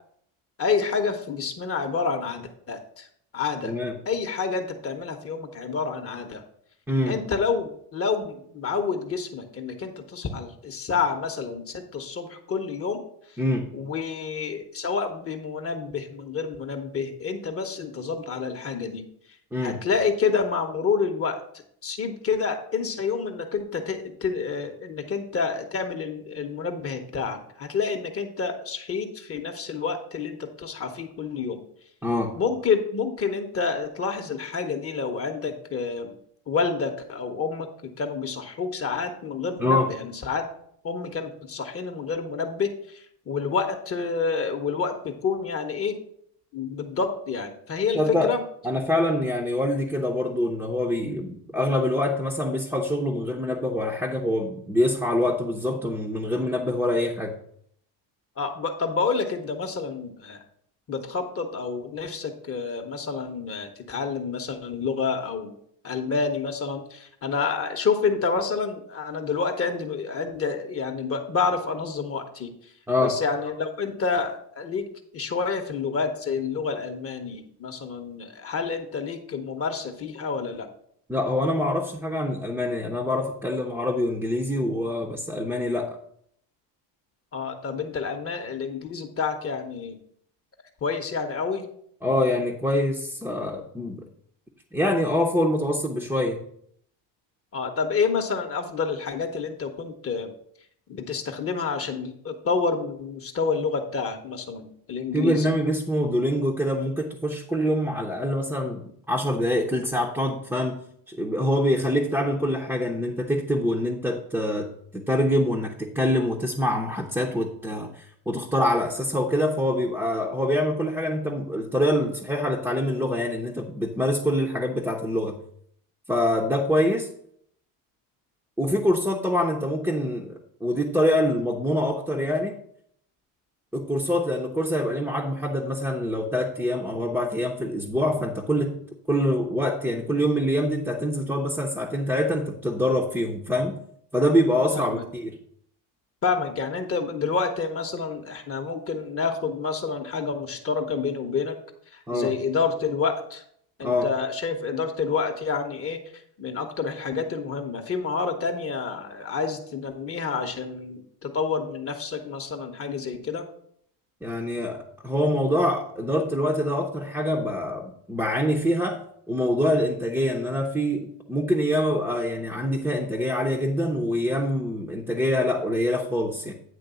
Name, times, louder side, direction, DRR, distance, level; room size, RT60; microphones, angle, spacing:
voice 1, 0.6-3.1 3.3-3.7 4.1-6.4 7.0-13.0 13.7-19.0 19.6-21.4 21.8-31.6 32.4-36.1 36.5-40.4 40.8-46.0 46.5-48.4 58.4-60.4 60.9-65.6 65.8-74.8 75.1-80.7 87.3-90.0 90.8-91.6 97.5-100.3 100.9-105.5 144.7-145.0 146.2-151.5 151.9-153.4 153.8-163.4, left 5 dB, 30° left, 4 dB, 0.8 m, -28 dB
voice 2, 3.6-3.9 6.9-7.2 13.4-13.7 19.5-19.8 32.0-32.4 39.6-39.9 47.9-48.3 48.6-57.4 72.9-73.2 81.1-86.0 92.0-94.0 94.7-96.4 105.1-110.8 111.1-114.7 114.9-125.4 126.1-127.1 128.6-132.6 133.7-138.8 139.1-143.8 144.1-145.4 152.1-152.3 153.8-154.1 164.2-169.0 169.3-176.5, left 1 dB, 5° right, -1 dB, 0.6 m, -25 dB
9.2 x 3.3 x 6.7 m, 0.66 s
cardioid pair, 145°, 43 cm